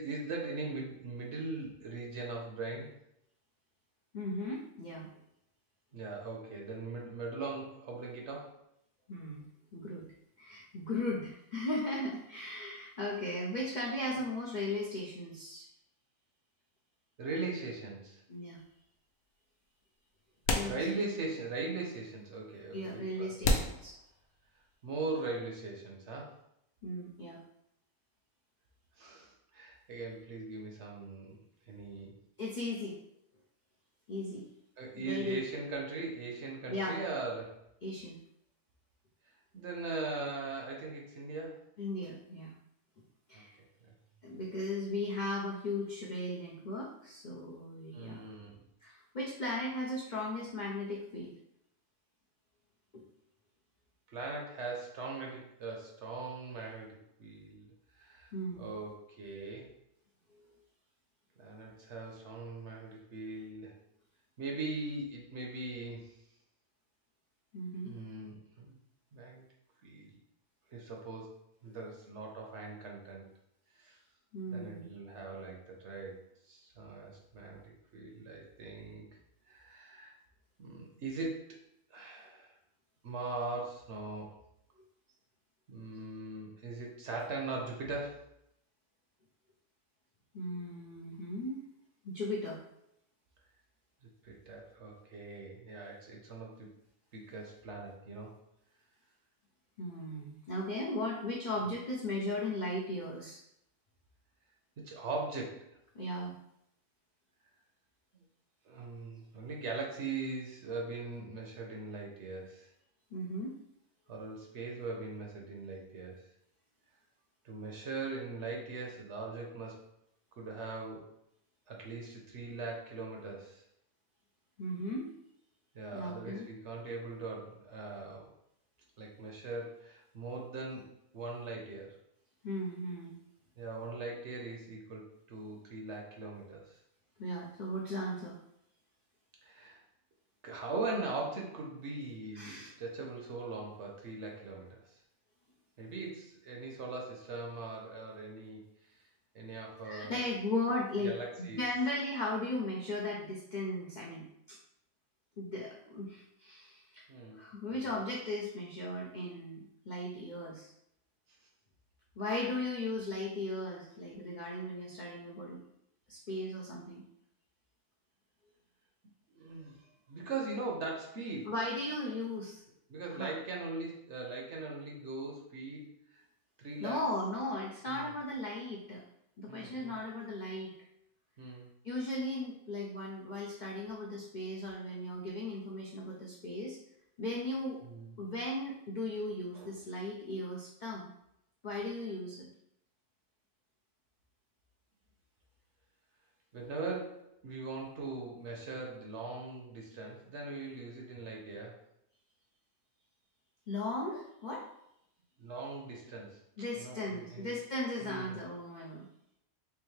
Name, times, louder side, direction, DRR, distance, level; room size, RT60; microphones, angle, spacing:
voice 1, 0.0-2.9 5.9-8.6 17.2-18.2 20.6-23.5 24.8-26.4 29.0-31.4 31.7-32.2 34.8-37.6 39.5-41.6 43.3-43.4 43.8-43.9 46.6-46.8 47.9-48.6 54.1-57.7 58.0-58.3 58.6-59.7 61.4-63.7 64.4-66.1 67.8-68.8 69.1-69.4 69.8-70.2 70.7-71.4 71.6-73.3 73.7-74.0 74.5-79.1 79.5-80.2 80.6-81.6 81.9-82.5 83.0-84.3 85.7-88.3 94.2-96.7 97.1-98.3 104.8-105.6 108.1-108.2 108.6-112.7 114.1-116.2 117.4-119.8 120.4-121.1 121.7-123.6 125.7-128.3 129.0-130.9 131.1-132.0 133.6-136.8 139.4-139.8 140.4-145.0 145.8-148.6 149.3-150.2 151.0-151.6 157.1-157.4 157.7-157.9 162.3-162.5 169.3-171.5 172.9-176.2 176.6-177.0 177.9-178.1 179.5-180.0 181.4-181.7 187.8-188.2 189.5-189.8 196.5-201.8 205.4-206.4 206.8-207.5 208.0-208.4, right 3 dB, 60° right, 0 dB, 0.9 m, -40 dB
voice 2, 4.1-5.1 9.1-9.5 9.7-10.1 10.4-15.7 18.3-18.6 20.5-21.0 22.7-23.9 26.8-27.4 32.4-33.0 34.1-34.4 34.9-35.4 36.7-37.0 37.8-38.2 41.8-42.5 43.3-43.5 44.2-48.2 48.8-51.3 58.3-58.7 60.3-60.5 67.5-67.9 74.3-74.9 90.3-91.6 92.0-92.6 99.8-103.4 105.9-106.4 113.1-113.6 124.6-125.1 125.9-126.4 132.4-133.2 137.2-138.4 142.3-142.7 149.8-154.6 155.4-157.0 157.3-160.7 162.2-165.6 166.1-167.0 171.4-172.6 173.1-173.3 176.8-179.0 179.4-180.7 181.8-186.8 187.2-187.8 188.2-191.1 191.6-192.5 203.7-204.7 206.6-209.1, left 1 dB, 60° left, -3 dB, 0.4 m, -37 dB
sound 1, 18.6-18.7 19.8-19.9 20.4-21.4 21.7-21.8 22.5-22.6 23.4-24.7, left 2 dB, 80° left, 1.1 m, -32 dB
3.5 x 3.1 x 3.1 m, 0.77 s
omnidirectional pair, 1.5 m